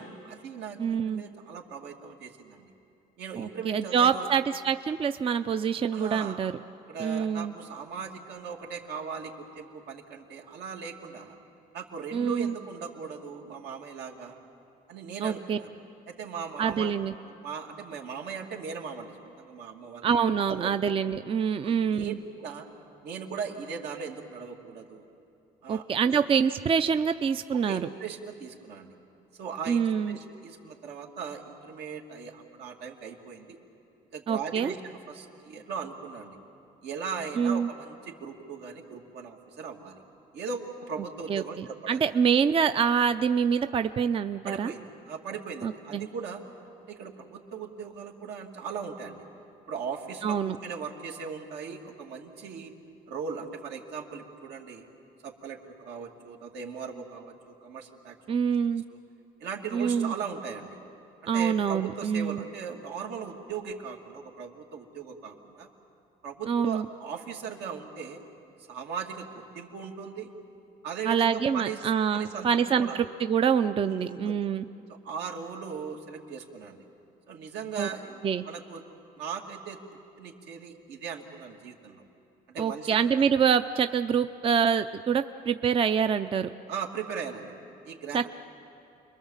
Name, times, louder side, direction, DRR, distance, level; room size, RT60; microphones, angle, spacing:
voice 1, 0.0-2.7 3.2-4.3 5.9-6.4 6.9-11.4 11.7-14.3 14.9-15.7 16.1-16.9 17.2-20.2 20.5-20.8 21.6-22.7 23.0-25.0 25.6-26.2 27.5-28.9 29.4-33.6 34.1-36.4 36.8-40.0 40.3-42.0 44.4-46.4 46.9-49.2 49.7-52.7 53.1-54.9 55.2-58.2 58.9-59.0 59.4-60.8 61.2-65.7 66.2-68.2 68.7-70.3 70.8-73.0 73.6-74.5 74.9-76.8 77.3-78.8 79.2-79.8 80.2-82.0 82.5-83.0 86.7-87.5 87.8-88.3, right 6 dB, 80° right, 1 dB, 2.6 m, -38 dB
voice 2, 0.8-1.2 3.4-6.5 7.0-7.5 12.1-12.5 15.2-15.6 16.6-17.1 20.0-22.2 25.7-27.9 29.7-30.2 34.3-34.7 37.4-37.7 41.3-44.7 45.6-46.1 50.2-50.6 58.3-58.8 59.7-60.1 61.3-62.4 66.5-66.8 71.0-74.7 77.8-77.9 78.2-78.4 82.6-86.5 88.1-88.3, right 7 dB, 35° right, 10 dB, 0.5 m, -26 dB
29.5 x 22.5 x 7.3 m, 2.7 s
cardioid pair, 110°, 17 cm